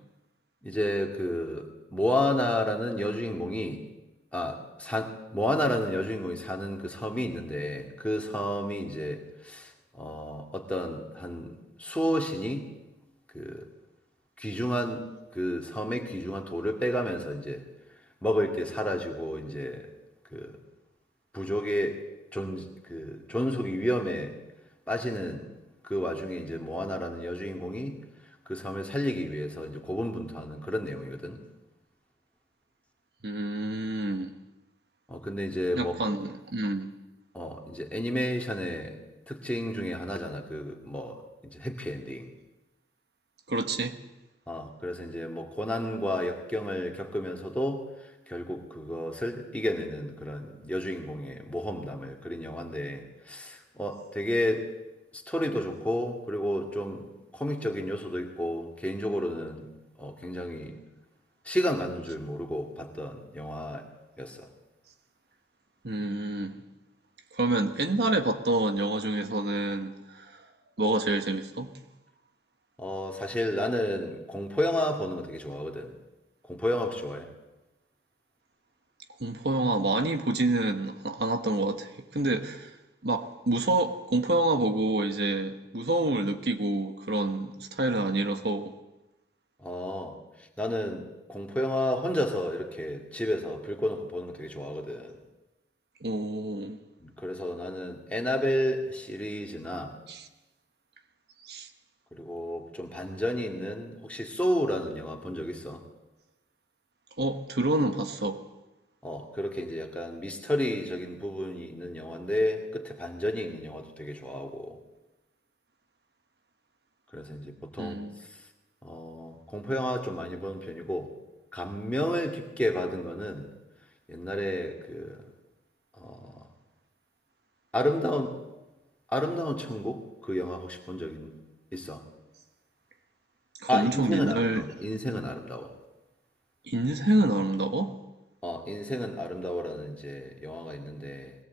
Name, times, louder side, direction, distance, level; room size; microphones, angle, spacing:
voice 1, 0.6-3.8 4.3-12.7 13.3-13.7 14.4-15.1 15.3-17.6 18.2-19.9 20.3-20.6 21.3-22.0 22.3-24.3 24.9-25.5 25.8-28.0 28.5-31.4 35.1-36.1 37.3-39.0 39.3-42.3 44.5-47.9 48.3-54.7 55.1-57.1 57.3-59.7 60.0-60.8 61.4-63.9 64.2-64.5 72.8-75.9 76.5-77.3 89.6-90.2 90.6-95.2 97.0-100.0 102.1-105.8 109.0-114.8 117.1-118.0 118.8-121.1 121.5-123.5 124.1-125.2 126.0-126.3 127.7-128.4 129.1-131.3 131.7-132.0 133.7-135.7 138.4-141.3, equal, 10° left, 2.2 m, -31 dB
voice 2, 33.2-34.3 35.7-36.9 43.5-44.0 65.8-66.6 67.3-70.4 70.8-71.7 79.2-82.7 83.0-88.7 96.0-96.8 100.1-100.2 101.4-101.7 107.2-108.4 117.8-118.2 133.6-134.9 136.7-137.9, right 2 dB, 65° right, 1.3 m, -28 dB
21.5 x 18.0 x 8.1 m
head